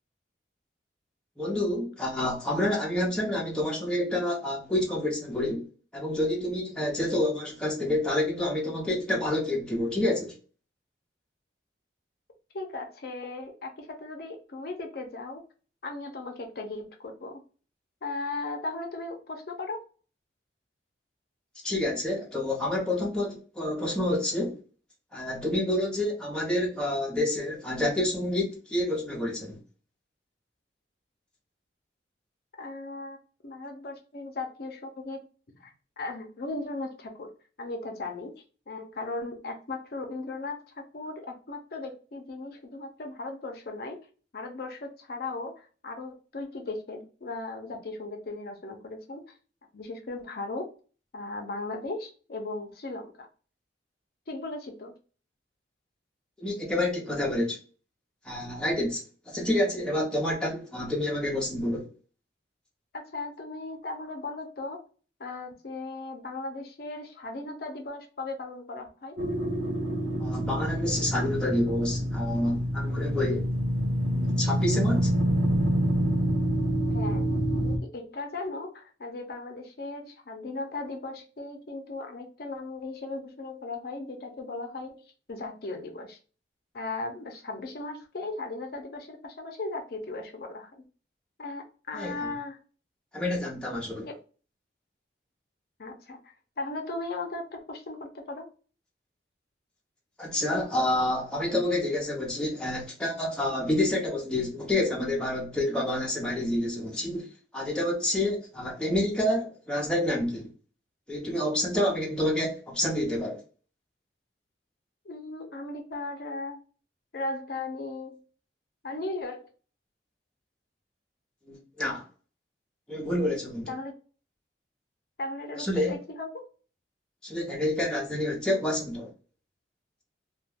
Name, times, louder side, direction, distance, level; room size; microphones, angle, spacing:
voice 1, 1.4-5.7 5.9-10.3 21.6-24.6 25.1-29.6 56.4-57.6 58.3-59.0 59.3-61.9 70.2-73.5 74.0-75.1 91.9-92.2 93.1-94.1 100.2-107.3 107.5-110.5 111.1-113.4 121.5-122.0 122.9-123.7 125.6-126.0 127.2-129.1, left 1 dB, 5° left, 0.6 m, -28 dB
voice 2, 12.5-15.4 15.8-17.4 18.0-19.8 32.6-35.2 35.6-37.3 37.6-44.0 44.3-49.2 49.7-50.7 51.1-53.3 54.3-54.9 62.9-64.8 65.2-69.2 76.9-77.3 77.6-85.0 85.3-86.2 86.7-90.8 91.4-92.6 94.1-94.2 95.8-96.2 96.6-98.5 115.0-116.7 117.1-118.2 118.8-119.5 123.7-123.9 125.2-126.4, left 2 dB, 55° left, 0.5 m, -37 dB
sound 1, 69.2-77.8, equal, 85° right, 0.8 m, -27 dB
2.2 x 2.2 x 3.3 m
head